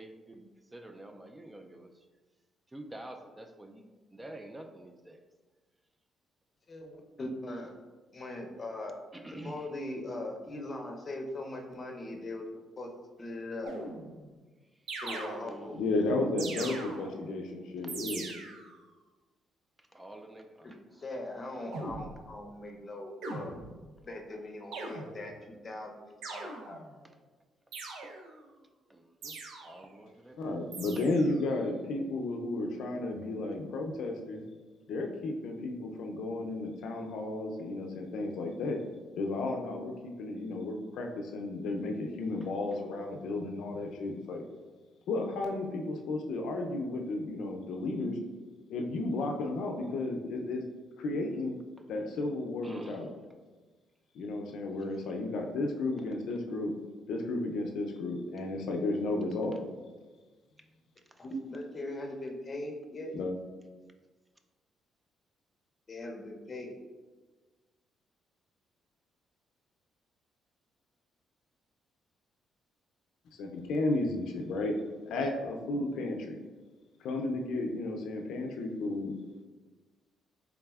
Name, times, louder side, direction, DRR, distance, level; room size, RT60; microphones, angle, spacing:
voice 1, 0.0-2.1 2.7-5.2 9.1-9.7 14.8-14.9 15.4-15.8 17.8-17.9 19.8-21.0 27.0-27.2 28.0-28.2 28.9-30.5 31.0-31.1 42.4-42.5 52.6-53.1 59.5-59.6 61.1-61.2, right 1 dB, 15° right, 5 dB, 0.3 m, -48 dB
voice 2, 6.7-7.7 8.1-9.0 9.4-12.9 13.2-13.7 15.0-15.8 21.0-23.5 24.0-26.8 61.2-63.2 65.9-66.7, left 1 dB, 35° left, 2 dB, 0.6 m, -40 dB
sound 1, 13.6-14.3 14.9-15.8 16.4-17.3 17.9-18.8 21.7-22.2 23.2-23.9 24.7-25.4 26.2-27.0 27.7-28.4 29.2-29.9 30.7-31.4, right 3 dB, 80° right, 0.5 m, -41 dB
voice 3, 15.7-18.3 30.4-34.4 34.9-38.8 39.2-44.4 45.1-48.2 48.7-50.6 51.0-51.6 51.9-53.1 54.1-56.7 57.1-59.6 63.1-63.3 73.3-74.7 75.1-76.4 77.0-79.1, left 2 dB, 80° left, 3 dB, 0.4 m, -33 dB
4.0 x 3.6 x 2.3 m, 1.3 s
cardioid pair, 90°, 0 cm